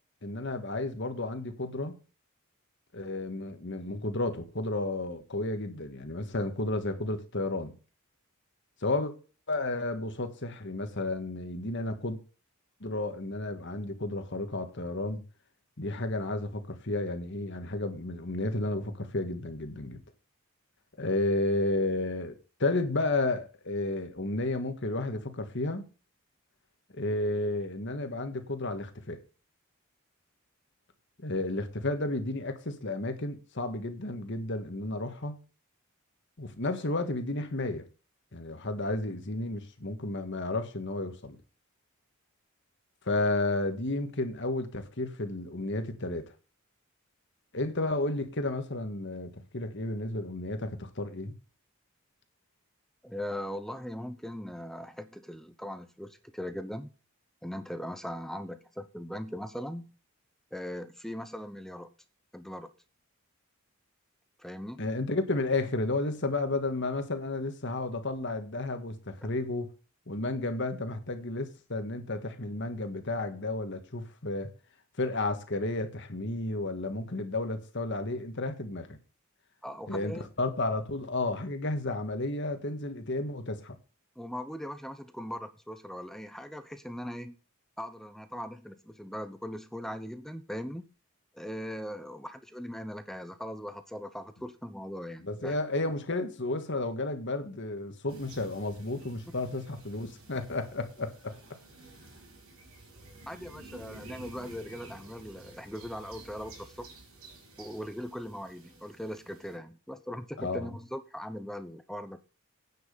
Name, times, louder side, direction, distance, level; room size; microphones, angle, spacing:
voice 1, 0.2-1.9 2.9-7.7 8.8-9.1 9.5-12.2 12.8-15.2 15.8-20.0 21.0-22.3 22.6-25.8 26.9-29.2 31.2-35.4 36.4-37.9 38.3-41.4 43.0-46.2 47.5-51.3 64.8-69.7 70.1-74.5 75.0-79.0 79.9-83.8 95.3-101.3 110.4-110.7, left 2 dB, 55° left, 1.6 m, -32 dB
voice 2, 53.0-56.9 57.4-60.0 60.5-61.9 62.3-62.7 64.4-64.8 69.2-69.3 79.6-80.3 84.2-87.4 87.8-90.9 91.3-95.6 103.3-106.9 107.6-112.2, equal, ahead, 0.8 m, -40 dB
sound 1, 98.1-109.6, right 2 dB, 80° right, 5.8 m, -52 dB
9.6 x 6.2 x 6.8 m
head